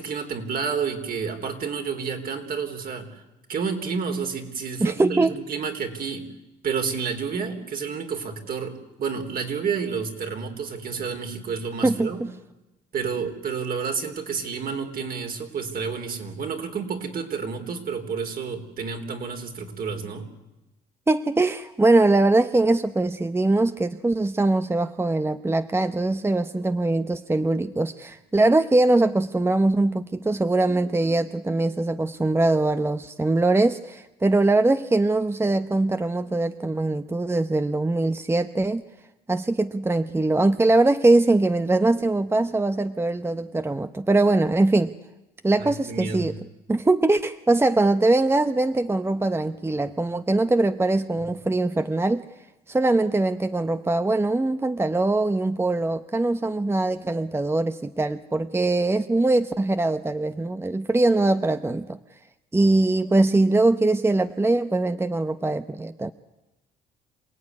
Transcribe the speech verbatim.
clima templado y que aparte no llovía cántaros, o sea, qué buen clima, o sea, si, si disfrutan del mismo clima que aquí, pero sin la lluvia, que es el único factor, bueno, la lluvia y los terremotos aquí en Ciudad de México es lo más feo, pero, pero la verdad siento que si Lima no tiene eso, pues estaría buenísimo. Bueno, creo que un poquito de terremotos, pero por eso tenían tan buenas estructuras, ¿no? Bueno, la verdad es que en eso coincidimos, que justo estamos debajo de la placa, entonces hay bastantes movimientos telúricos. La verdad es que ya nos acostumbramos un poquito, seguramente ya tú también estás acostumbrado a los temblores, pero la verdad es que no sucede acá un terremoto de alta magnitud desde el dos mil siete, así que tú tranquilo. Aunque la verdad es que dicen que mientras más tiempo pasa va a ser peor el otro terremoto. Pero bueno, en fin, la Ay, cosa es qué que miedo. sí. O sea, cuando te vengas, vente con ropa tranquila, como que no te prepares con un frío infernal, solamente vente con ropa, bueno, un pantalón y un polo. Acá no usamos nada de calentadores y tal, porque es muy exagerado tal vez, ¿no? El frío no da para tanto. Y pues si luego quieres ir a la playa, pues vente con ropa de playa también.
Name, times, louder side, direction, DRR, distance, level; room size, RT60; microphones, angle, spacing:
voice 1, 0.0-3.2 3.5-6.3 6.6-12.2 12.9-20.3 45.6-46.3 51.1-51.3, right 5 dB, 55° right, 4 dB, 3.9 m, -30 dB
voice 2, 4.8-5.3 11.8-12.3 21.1-38.8 39.3-44.9 45.4-46.3 46.7-52.2 52.7-62.0 62.5-66.1, right 2 dB, 15° right, 10 dB, 0.8 m, -22 dB
27.5 x 17.0 x 9.6 m, 1.0 s
supercardioid pair, 80°, 18 cm